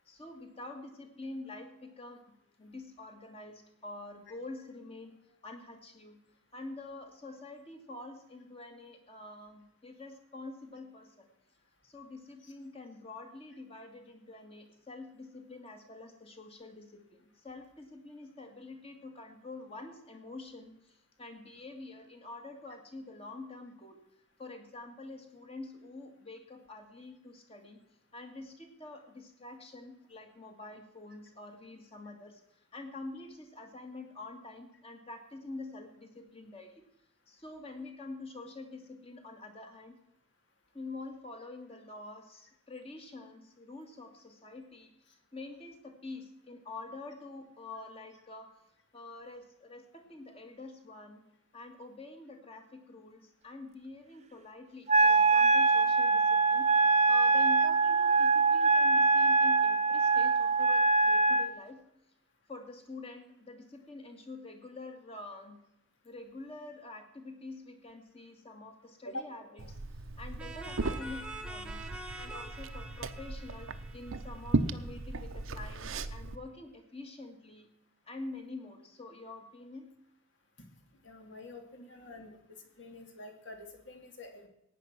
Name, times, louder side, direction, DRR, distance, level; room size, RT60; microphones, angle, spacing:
voice 1, 0.1-2.2 2.6-6.2 6.5-11.3 11.8-24.0 24.4-27.8 28.1-32.4 32.7-36.8 37.3-40.0 40.7-44.9 45.3-48.5 48.9-51.2 51.5-56.7 57.1-61.8 62.5-65.6 66.0-69.8 70.2-71.9 72.2-77.7 78.0-79.9, left 2 dB, 30° left, 4 dB, 2.1 m, -46 dB
Wind instrument woodwind instrument, 54.9-61.5, right 3 dB, 35° right, 0.6 m, -24 dB
Liquid, 69.6-76.4, right 2 dB, 80° right, 0.8 m, -36 dB
sound 1, 70.4-75.0, right 2 dB, 5° right, 1.1 m, -46 dB
voice 2, 81.0-82.4 82.8-84.5, left 1 dB, 60° left, 4 dB, 2.5 m, -46 dB
16.0 x 9.5 x 6.0 m, 0.80 s
head